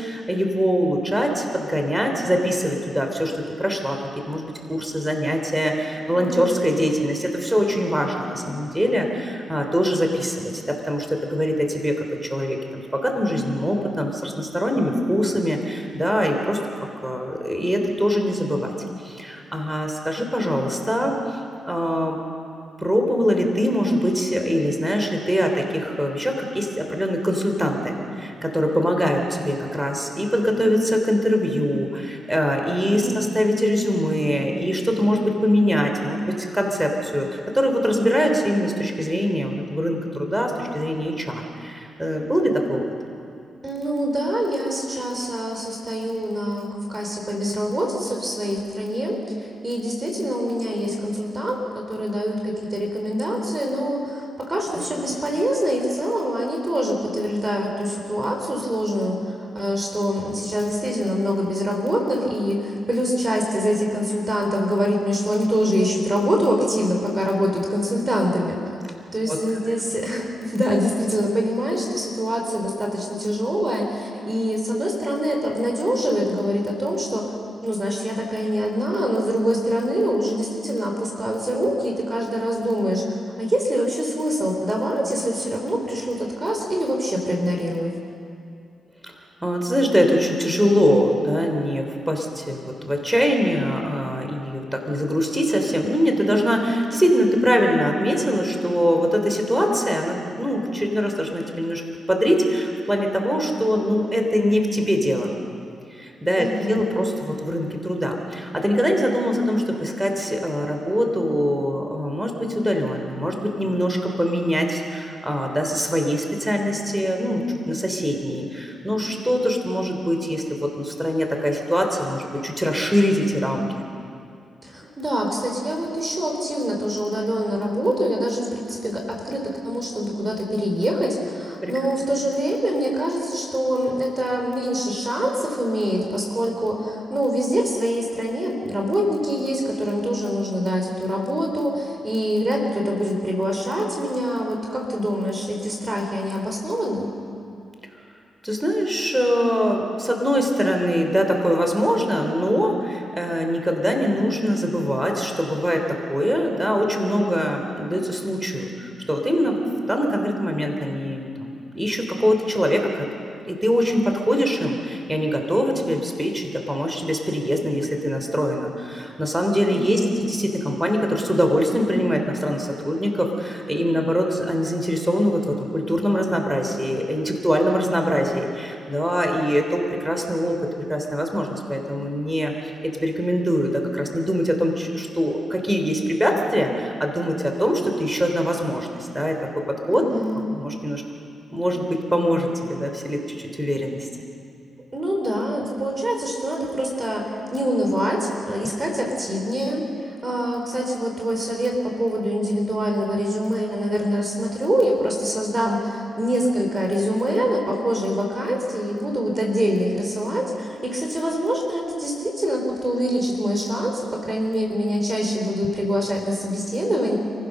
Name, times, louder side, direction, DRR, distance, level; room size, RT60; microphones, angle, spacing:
voice 1, 0.0-3.3 3.6-4.0 4.3-12.0 12.3-16.6 17.0-18.7 19.0-21.4 21.7-22.2 22.8-42.8 54.7-54.8 69.3-69.4 89.0-89.1 89.4-101.8 102.1-105.3 105.9-123.8 131.6-131.7 148.4-159.6 159.9-163.1 163.5-170.0 170.3-180.6 180.9-182.7 183.0-189.3 189.7-190.1 190.5-191.0 191.5-194.1, equal, 10° right, 3 dB, 3.6 m, -23 dB
voice 2, 6.1-6.7 32.9-33.4 43.6-68.6 69.1-77.3 77.6-83.1 83.4-87.9 106.4-106.9 124.6-147.1 169.7-170.3 189.8-190.5 194.9-217.1, equal, 30° right, 1 dB, 4.1 m, -24 dB
28.5 x 16.0 x 6.7 m, 2.5 s
cardioid pair, 70°, 0 cm